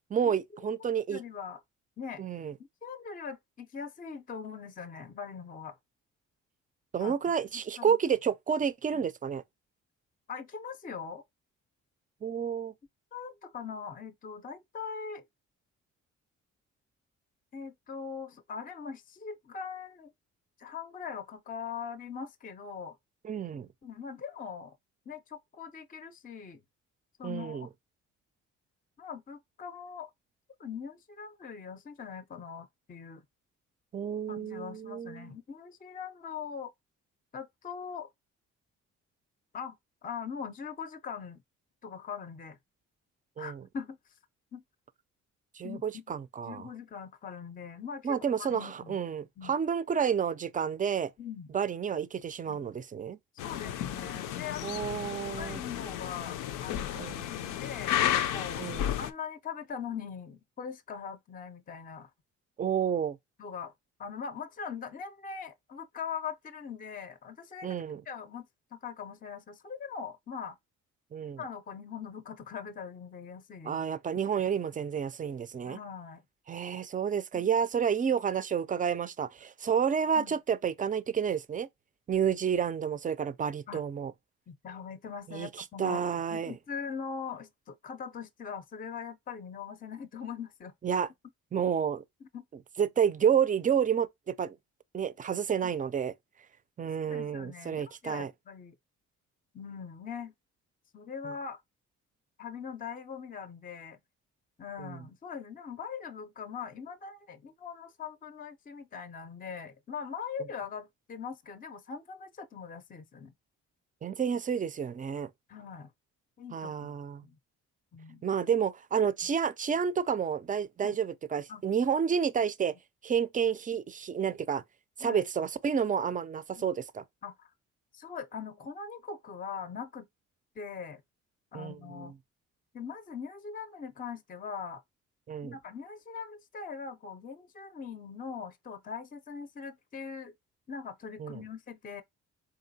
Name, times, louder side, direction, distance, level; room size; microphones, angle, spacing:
voice 1, 0.1-1.2 2.2-2.5 6.9-9.4 12.2-12.7 23.2-23.7 27.2-27.7 33.9-35.3 43.4-43.6 45.6-46.7 48.0-51.1 51.5-53.2 54.6-55.6 56.9-57.3 58.6-58.9 62.6-63.2 67.6-68.0 71.1-71.4 73.6-75.8 76.5-81.7 82.1-84.1 85.3-86.6 90.8-91.1 91.5-92.0 92.8-94.5 94.9-96.1 96.8-98.3 104.8-105.0 114.0-115.3 116.5-117.2 118.2-122.7 123.0-124.6 125.0-127.0 131.5-132.1 135.3-135.6 141.2-141.4, right 7 dB, 25° right, 0.4 m, -30 dB
voice 2, 0.7-1.6 2.0-2.2 2.8-5.8 7.0-7.2 7.8-8.0 8.9-9.0 10.3-11.2 13.1-15.3 17.5-20.1 20.6-23.0 23.8-24.7 25.1-26.6 27.2-27.7 29.0-30.1 30.6-33.2 34.3-36.7 37.3-38.1 39.5-39.8 40.0-41.4 41.8-42.6 43.4-44.0 44.5-44.6 45.6-49.0 49.4-49.5 51.2-51.6 52.5-52.6 53.4-55.0 55.4-62.1 63.4-63.7 64.0-67.7 68.1-70.6 71.4-73.8 75.6-76.2 77.3-77.5 80.1-80.4 83.7-83.8 84.5-90.7 92.2-92.4 95.6-95.7 97.1-98.8 99.5-100.3 100.9-101.6 102.4-104.0 104.6-113.3 115.5-115.9 116.4-116.9 117.2-117.4 117.9-118.3 120.8-121.0 121.5-121.6 125.0-125.2 126.6-126.7 127.2-127.5 127.9-130.1 130.6-131.0 131.5-132.1 132.7-134.8 135.4-140.3 140.7-142.0, left 6 dB, 30° left, 0.5 m, -41 dB
sound 1, 53.4-59.1, left 11 dB, 90° left, 0.5 m, -33 dB
3.8 x 3.7 x 2.7 m
cardioid pair, 90°, 30 cm